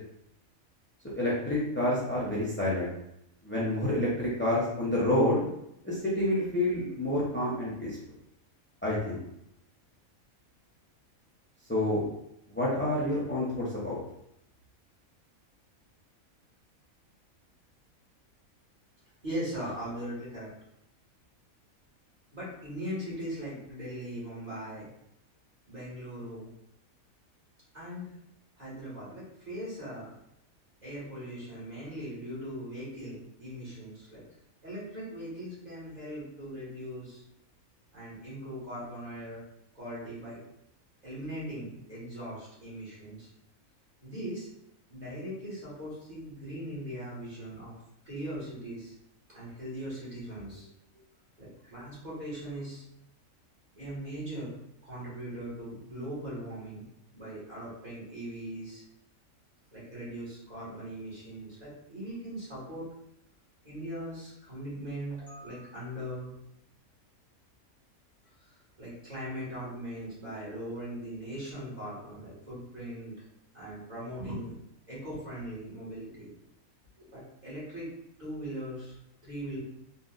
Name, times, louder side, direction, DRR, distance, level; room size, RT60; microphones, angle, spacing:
voice 1, 1.2-2.9 3.4-5.4 5.8-8.0 8.8-9.2 11.7-12.0 12.5-14.0, left 1 dB, 15° left, -7 dB, 0.4 m, -28 dB
voice 2, 19.2-20.5 22.3-24.9 25.7-26.5 27.7-28.1 28.6-30.1 30.8-34.2 34.6-37.2 37.9-39.4 39.7-40.4 41.0-43.3 44.0-44.5 44.9-47.7 48.0-48.9 49.3-50.7 51.4-52.8 53.7-54.6 54.8-56.8 57.1-58.8 59.7-62.9 63.6-66.4 68.8-73.1 73.5-74.5 74.9-76.3 77.0-77.9 78.2-78.9 79.2-79.6, equal, 30° right, -9 dB, 1.7 m, -40 dB
3.9 x 2.5 x 2.4 m, 0.77 s
omnidirectional pair, 1.5 m